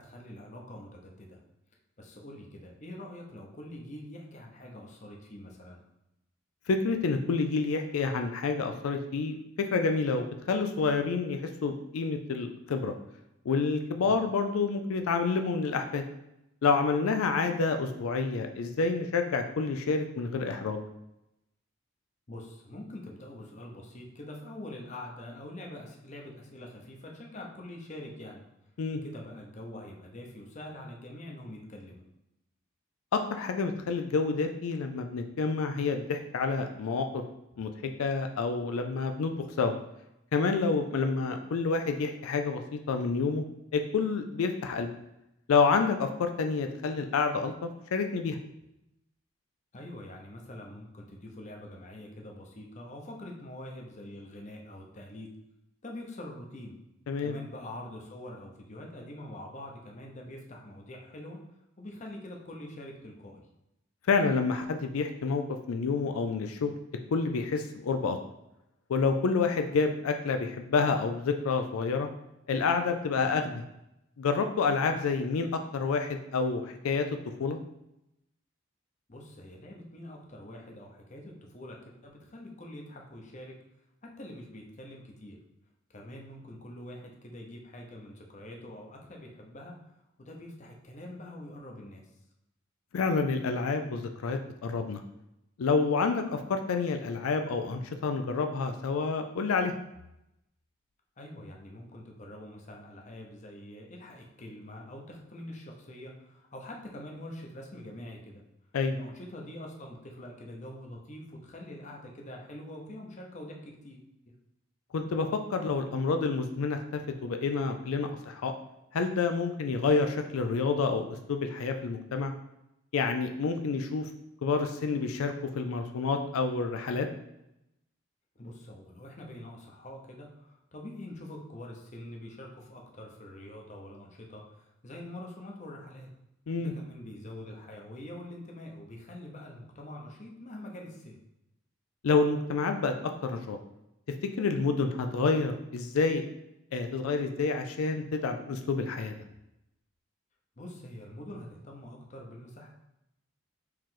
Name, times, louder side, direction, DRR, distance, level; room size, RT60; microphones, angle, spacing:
voice 1, 0.0-1.4 2.0-5.8 14.0-14.2 22.3-28.4 29.0-32.0 49.7-55.3 55.8-56.7 57.2-61.4 61.8-63.4 79.1-83.6 84.0-85.4 85.9-92.1 101.2-108.4 108.9-114.3 128.4-136.1 136.6-141.2 150.6-152.7, left 1 dB, 35° left, 1 dB, 0.7 m, -45 dB
voice 2, 6.7-12.9 13.5-16.0 16.6-20.8 28.8-29.0 33.1-37.2 37.6-39.7 40.3-43.4 43.7-44.9 45.5-48.4 57.1-57.3 64.1-66.7 67.1-68.2 68.9-72.1 72.5-73.6 74.2-77.1 77.4-77.6 92.9-95.0 95.6-99.7 108.7-108.9 114.9-118.5 118.9-122.3 122.9-124.1 124.4-127.1 136.5-136.7 142.0-142.9 143.2-143.6 144.4-146.2 146.7-149.1, left 4 dB, 90° left, 6 dB, 0.4 m, -28 dB
4.7 x 3.1 x 3.7 m, 0.86 s
head